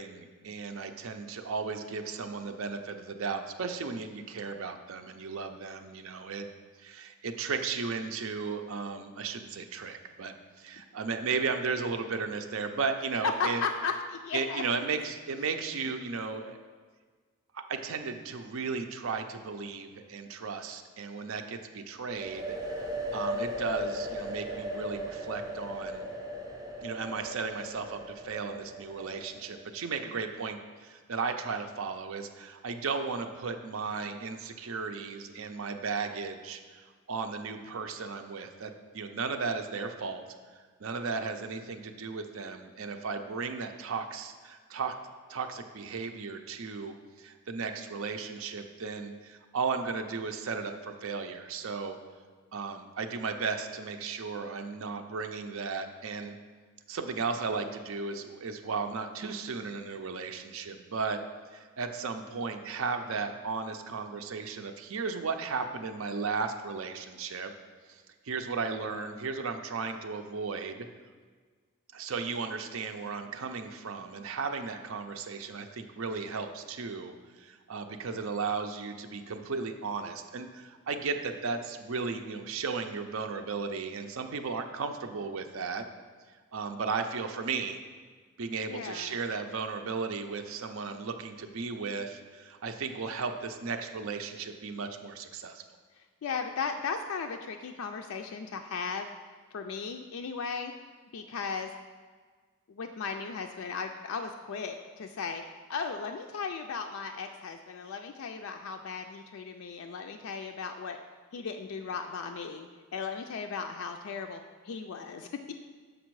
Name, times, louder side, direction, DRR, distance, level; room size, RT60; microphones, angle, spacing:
voice 1, 0.0-6.5 6.8-13.6 14.3-16.6 17.5-26.0 26.8-40.2 40.8-45.0 45.3-52.0 52.5-56.4 56.9-61.2 61.5-67.5 67.9-68.0 68.2-70.9 71.9-85.8 86.5-87.8 88.4-95.6, right 4 dB, 70° right, 6 dB, 0.5 m, -35 dB
voice 2, 13.2-14.6 88.7-89.1 95.9-99.1 99.5-100.7 101.1-101.7 102.7-111.0 111.3-115.5, left 5 dB, 75° left, 4 dB, 0.4 m, -36 dB
sound 1, 22.1-29.8, equal, 15° right, 0.5 m, -37 dB
6.6 x 5.1 x 4.7 m, 1.5 s
head